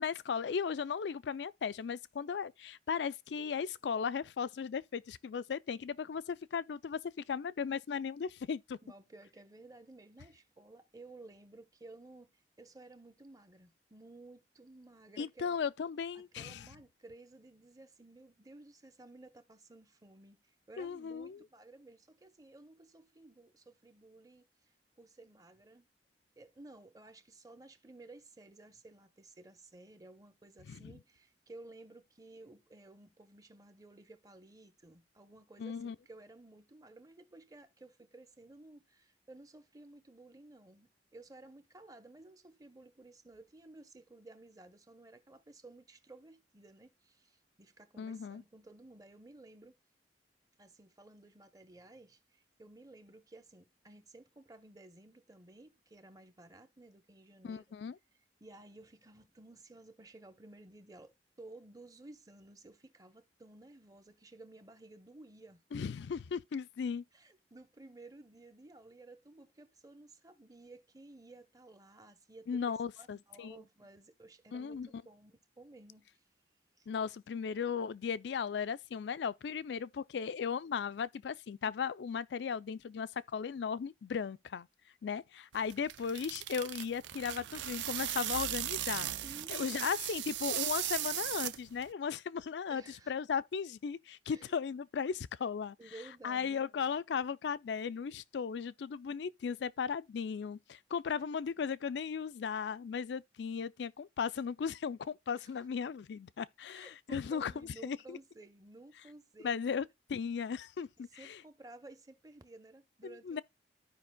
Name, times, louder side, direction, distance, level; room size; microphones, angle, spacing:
voice 1, 0.0-7.0 7.3-8.8 15.2-16.7 20.8-21.4 30.7-30.9 35.6-36.0 48.0-48.4 57.4-58.0 65.7-67.0 72.5-73.6 74.5-74.9 76.9-84.7 85.0-89.1 89.5-95.8 96.2-107.5 107.8-108.2 109.4-111.4 113.0-113.4, left 6 dB, 70° left, 0.4 m, -36 dB
voice 2, 8.8-15.6 16.1-24.5 25.0-25.9 26.4-49.8 50.6-57.6 58.4-65.9 67.1-76.2 76.8-76.9 89.2-90.3 92.7-93.1 94.3-94.6 95.8-96.7 105.4-105.5 106.7-109.6 111.1-113.4, right 2 dB, 20° right, 0.7 m, -55 dB
sound 1, 85.5-91.9, right 13 dB, 85° right, 0.4 m, -37 dB
14.0 x 5.0 x 2.2 m
head